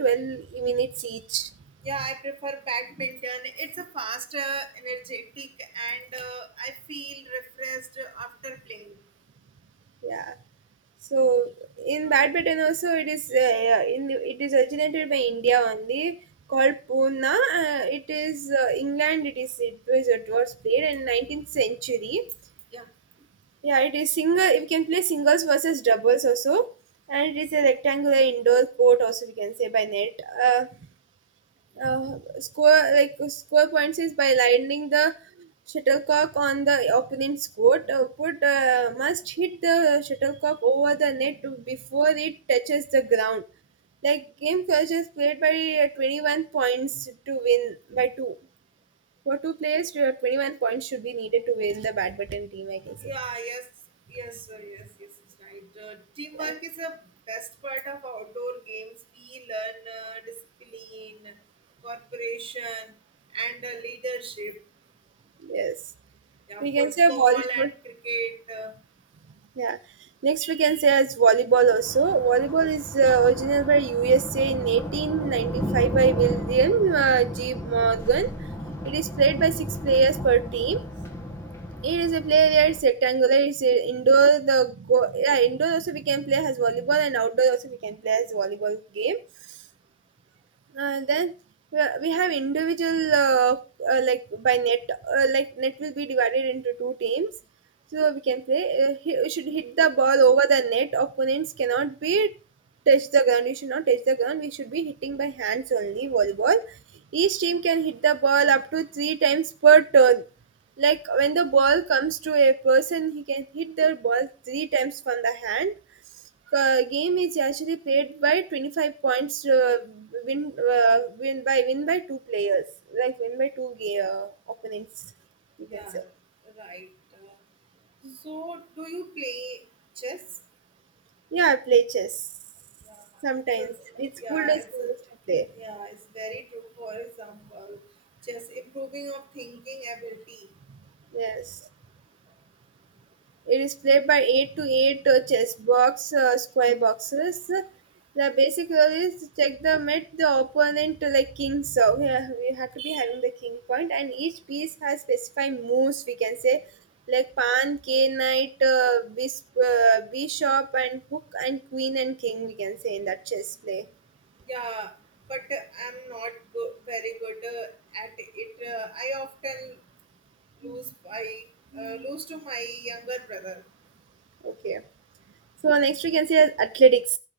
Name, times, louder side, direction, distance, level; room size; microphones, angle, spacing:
voice 1, 0.0-1.5 10.0-10.4 11.1-16.2 16.5-22.2 23.6-26.7 27.1-30.7 31.8-35.1 35.7-43.4 44.0-48.4 49.3-53.0 56.3-56.5 65.4-65.8 66.6-67.7 69.6-69.8 70.2-78.3 78.8-80.8 81.8-89.2 90.7-91.3 91.7-97.3 97.9-102.3 102.9-106.6 107.1-110.2 110.8-115.7 116.5-122.6 122.9-124.3 124.6-124.9 125.7-126.0 128.0-128.1 131.3-132.2 133.2-133.7 134.0-134.9 135.3-135.5 141.1-141.6 143.5-147.7 148.2-156.6 157.1-163.8 170.6-170.8 171.8-172.0 174.4-174.8 175.6-177.2, right 6 dB, 70° right, 0.4 m, -23 dB
voice 2, 1.8-8.9 22.7-22.9 53.0-53.6 54.1-55.1 55.4-57.0 57.3-60.4 60.7-61.3 61.8-62.9 63.3-64.6 66.5-68.7 125.7-126.0 126.6-126.9 127.2-127.3 128.2-129.6 130.0-130.2 132.9-133.0 133.6-134.9 135.6-137.8 138.3-140.5 164.5-164.9 165.3-169.8 170.6-171.5 171.7-173.6, right 3 dB, 30° right, 1.1 m, -35 dB
Thunder, 71.6-82.8, equal, 15° left, 1.6 m, -34 dB
15.0 x 8.0 x 3.8 m
head